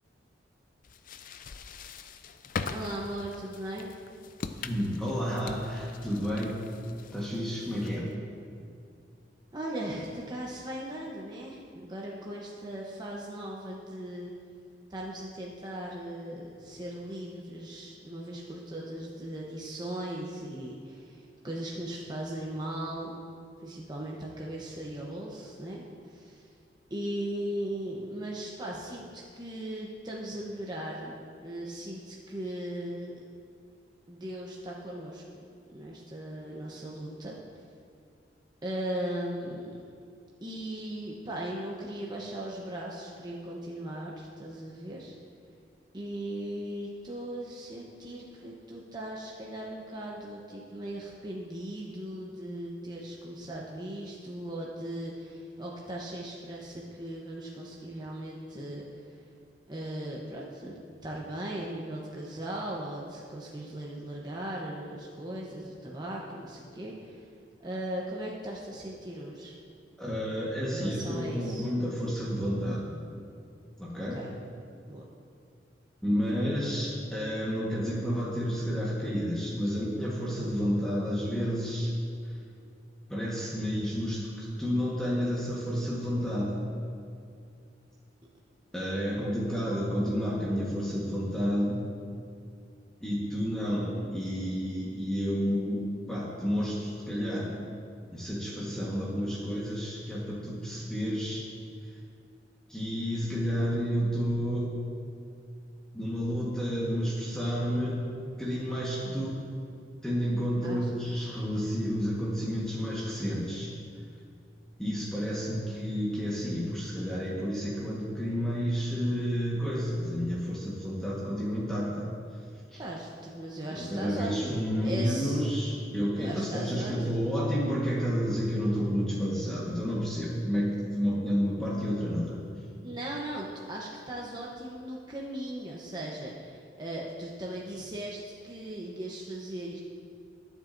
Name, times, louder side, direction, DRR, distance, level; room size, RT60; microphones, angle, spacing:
sound 1, 0.8-8.1, left 4 dB, 50° left, 0.4 m, -42 dB
voice 1, 2.7-3.9 9.5-14.3 14.9-23.1 23.6-26.5 26.9-31.2 31.4-33.2 34.1-35.2 35.7-37.4 38.6-39.8 40.4-45.2 45.9-59.2 59.7-67.3 67.6-69.5 70.7-71.7 73.9-74.3 74.9-75.1 109.0-109.3 110.6-110.9 122.8-125.5 126.1-127.3 132.8-139.8, right 1 dB, 25° right, -3 dB, 0.8 m, -38 dB
voice 2, 4.5-6.6 7.1-8.1 70.0-72.8 73.8-74.2 76.0-81.9 82.2-82.3 83.1-86.6 88.7-91.8 93.0-97.5 98.1-101.5 102.7-104.7 105.9-108.0 108.4-109.5 110.0-113.7 114.8-122.1 122.7-122.8 123.7-132.4, equal, 5° left, -7 dB, 1.3 m, -30 dB
20.0 x 7.4 x 2.6 m, 2.3 s
head